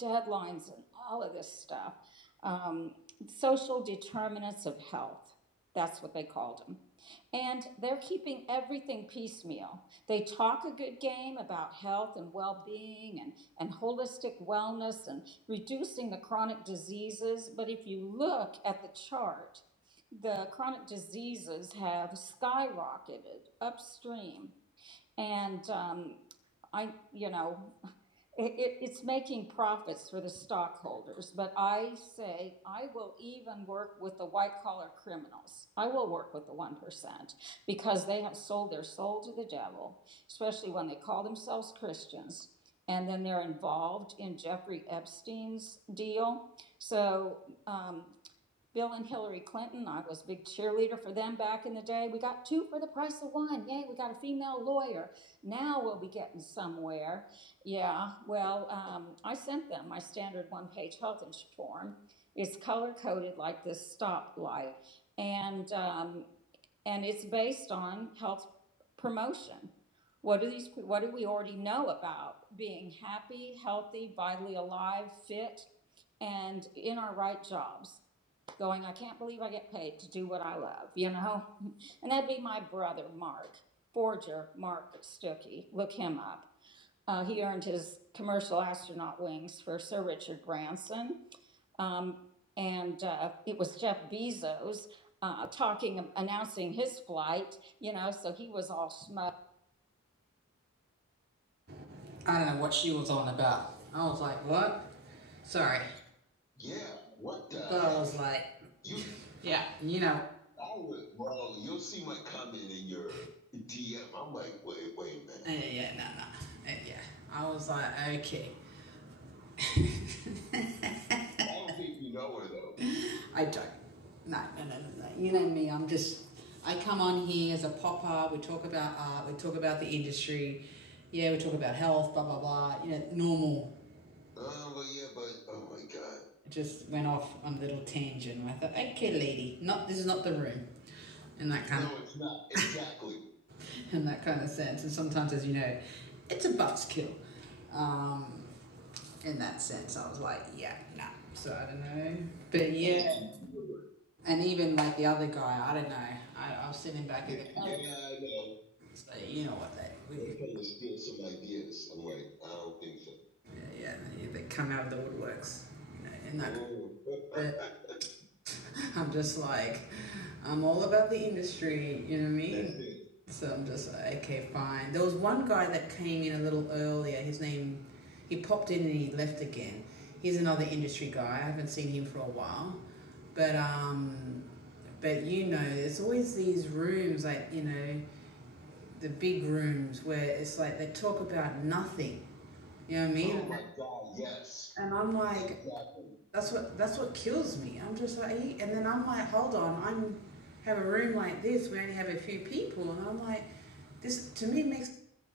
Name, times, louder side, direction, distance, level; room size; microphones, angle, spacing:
voice 1, 0.0-2.9 3.2-5.2 5.7-19.5 20.1-24.5 24.8-26.2 26.7-27.9 28.3-42.5 42.9-48.1 48.7-62.0 62.4-66.3 66.8-68.4 69.0-69.7 70.2-75.5 76.2-78.0 78.5-83.5 83.9-86.4 86.6-91.2 91.8-92.2 92.6-99.3, right 3 dB, 25° right, 1.1 m, -37 dB
voice 2, 101.7-106.0 107.7-108.7 108.9-110.2 113.1-113.3 115.4-121.4 122.8-134.2 136.5-141.8 142.5-142.7 143.5-153.2 154.2-157.7 158.9-160.3 163.4-166.5 167.3-167.5 168.4-172.7 173.3-193.6 194.8-195.5 196.3-204.9, right 2 dB, 50° right, 3.4 m, -34 dB
voice 3, 106.6-108.1 108.8-109.2 110.6-113.3 113.5-115.5 121.5-122.7 134.4-136.3 141.6-143.2 152.8-153.9 157.3-158.5 160.1-163.2 166.4-167.9 172.5-173.0 193.2-194.7 195.3-196.1, equal, 15° left, 4.7 m, -43 dB
21.0 x 8.3 x 4.2 m
head